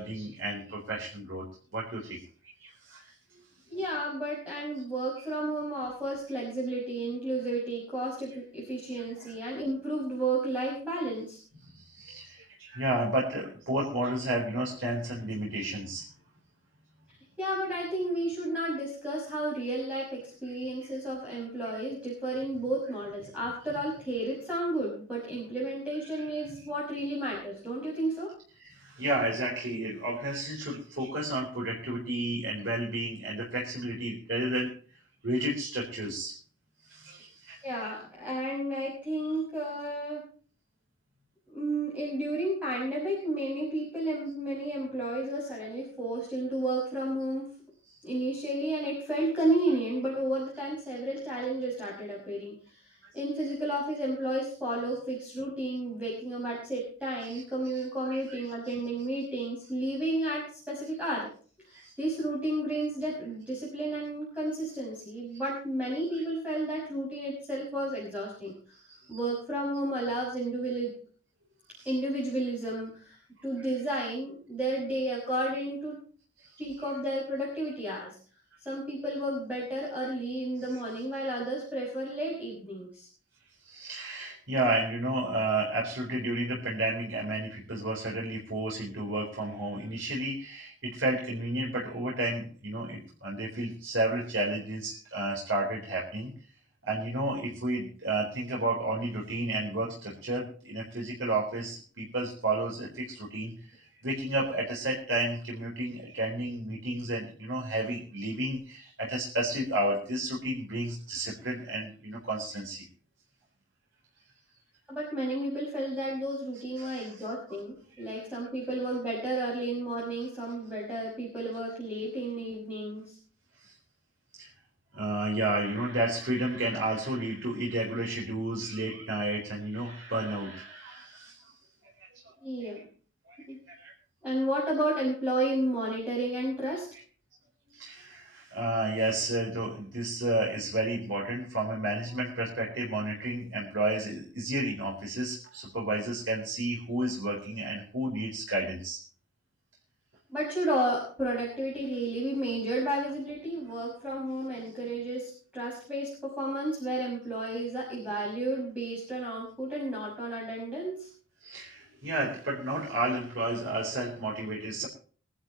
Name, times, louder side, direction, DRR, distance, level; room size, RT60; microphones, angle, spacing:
voice 1, 0.0-2.2 2.6-3.1 9.0-9.1 11.6-16.1 26.4-26.6 28.6-34.7 35.2-36.4 36.9-37.9 57.2-57.4 57.7-58.2 61.7-61.9 68.9-69.2 71.8-71.9 83.6-96.3 96.8-103.5 104.0-112.8 116.8-117.3 117.9-118.0 123.6-123.7 124.4-124.5 124.9-131.5 133.3-133.4 133.7-133.9 137.7-149.0 161.4-164.9, right 1 dB, 80° right, -3 dB, 4.0 m, -32 dB
voice 2, 3.7-11.4 17.4-28.3 37.6-40.2 41.5-47.5 48.0-61.3 61.7-68.5 69.1-71.0 71.8-76.0 76.6-78.2 78.6-83.1 114.9-123.2 132.4-132.9 133.5-133.6 134.2-136.9 150.3-161.1, right 1 dB, 10° right, -6 dB, 5.9 m, -32 dB
23.5 x 11.5 x 3.1 m, 0.41 s
head